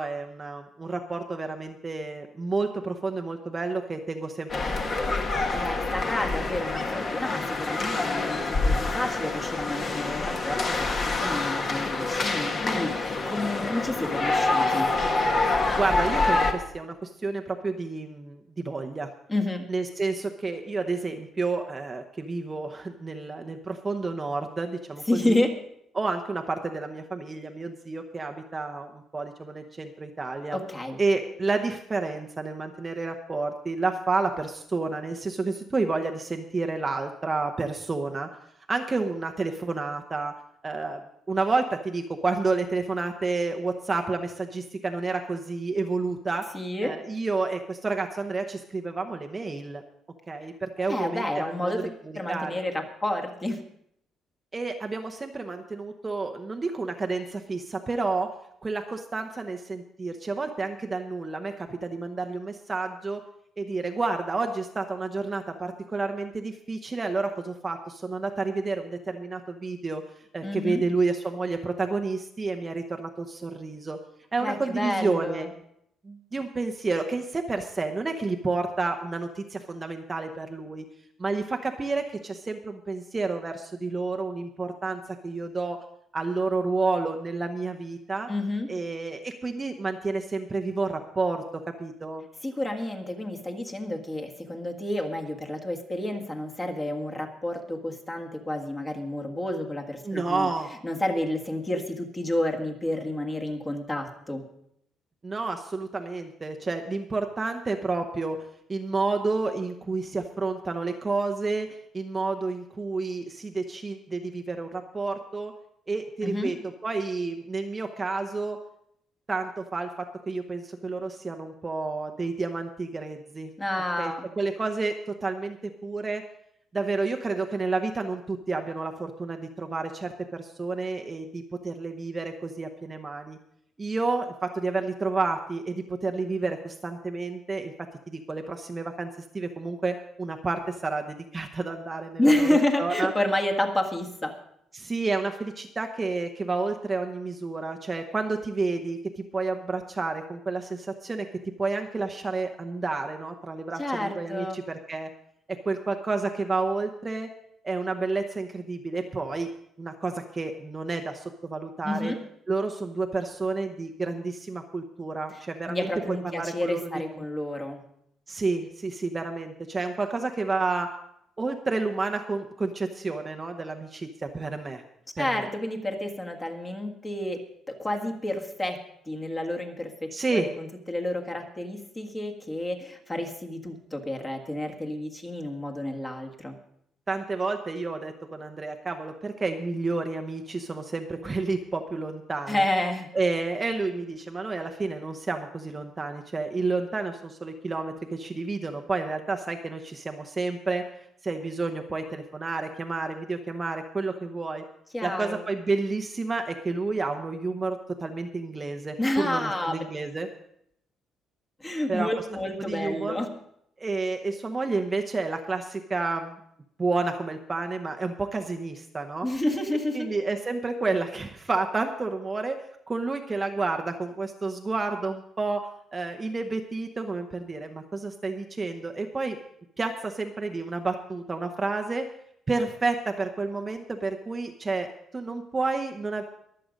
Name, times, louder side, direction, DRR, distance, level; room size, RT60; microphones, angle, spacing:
voice 1, 0.0-5.2 15.8-19.1 19.7-25.4 25.9-30.6 31.0-38.3 38.7-40.3 40.6-46.5 46.8-49.8 50.3-51.7 52.1-52.6 54.5-58.3 58.6-63.2 63.6-70.0 70.3-74.0 74.3-75.5 76.0-80.8 81.2-85.8 86.1-88.3 88.7-92.2 100.0-100.7 105.2-115.5 115.9-116.6 116.8-118.6 119.3-123.5 124.0-126.2 126.7-133.4 133.8-142.5 142.8-143.1 144.7-151.3 151.6-155.1 155.5-157.3 157.6-159.5 159.8-162.1 162.5-167.2 168.3-170.9 171.4-174.8 175.2-175.5 180.1-180.5 187.1-192.7 193.1-200.9 201.2-204.7 205.0-210.3 211.9-212.1 212.6-213.2 213.8-216.3 216.8-219.3 219.9-229.4 229.8-232.1 232.5-234.9 235.1-236.2, right 3 dB, 20° right, 4 dB, 0.9 m, -30 dB
sound 1, 4.5-16.5, left 3 dB, 35° left, 1.6 m, -26 dB
voice 2, 5.5-14.9 19.3-19.6 25.1-25.6 30.5-31.0 46.5-46.9 50.4-50.5 50.8-53.6 70.4-70.8 74.4-75.5 88.3-88.7 92.4-100.5 100.8-104.4 116.2-116.5 123.6-124.3 142.2-144.4 153.8-154.6 161.8-162.2 165.3-167.8 175.2-186.6 192.5-193.1 204.9-205.5 209.0-209.8 211.6-213.3 219.2-220.1, left 1 dB, 15° left, 3 dB, 1.7 m, -30 dB
22.5 x 7.8 x 5.2 m, 0.73 s
cardioid pair, 150°, 0 cm